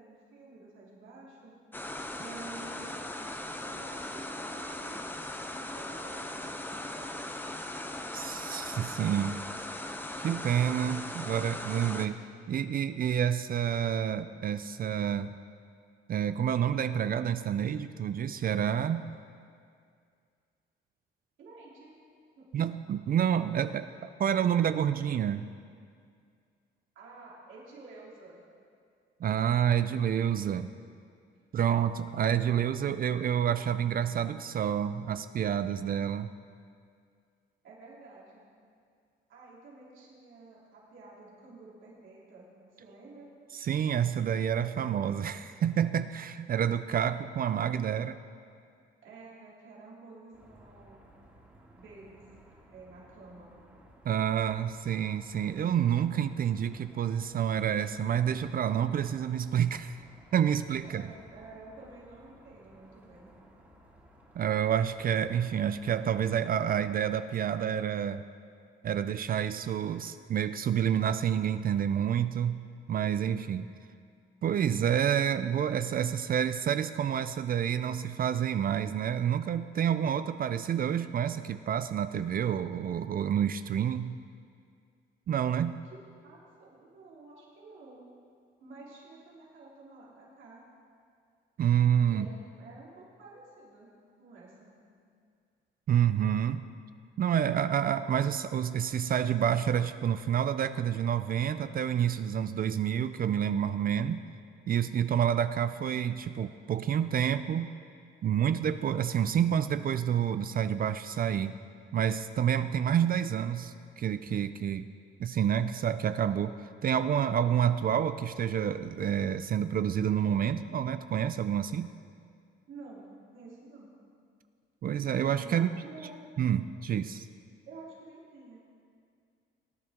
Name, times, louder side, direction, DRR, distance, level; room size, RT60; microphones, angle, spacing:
voice 1, 0.0-1.6 2.1-7.3 21.4-21.9 22.3-22.5 26.9-28.4 37.6-38.5 39.3-43.3 49.0-51.1 51.7-52.2 52.7-53.5 60.8-63.3 85.8-86.0 86.2-88.0 88.6-90.6 92.1-93.9 94.2-94.7 122.7-123.9 125.4-126.1 127.7-128.6, right 3 dB, 75° right, -6 dB, 3.2 m, -50 dB
sound 1, 1.7-12.1, left 1 dB, 10° left, 0.7 m, -39 dB
voice 2, 8.1-9.4 10.2-12.2 12.5-15.3 16.1-19.1 22.5-25.5 29.2-30.7 31.5-36.3 43.5-48.2 54.1-60.0 60.3-61.0 64.4-68.2 68.8-73.7 74.4-84.2 85.3-85.8 91.6-92.3 95.9-96.6 97.2-104.2 104.7-107.7 108.2-111.5 111.9-114.9 115.2-121.9 124.8-125.7 126.4-127.3, right 9 dB, 45° right, 12 dB, 0.4 m, -28 dB
sound 2, 50.3-67.1, right 1 dB, 10° right, 2.6 m, -58 dB
19.0 x 9.3 x 3.7 m, 2.2 s
cardioid pair, 90°, 20 cm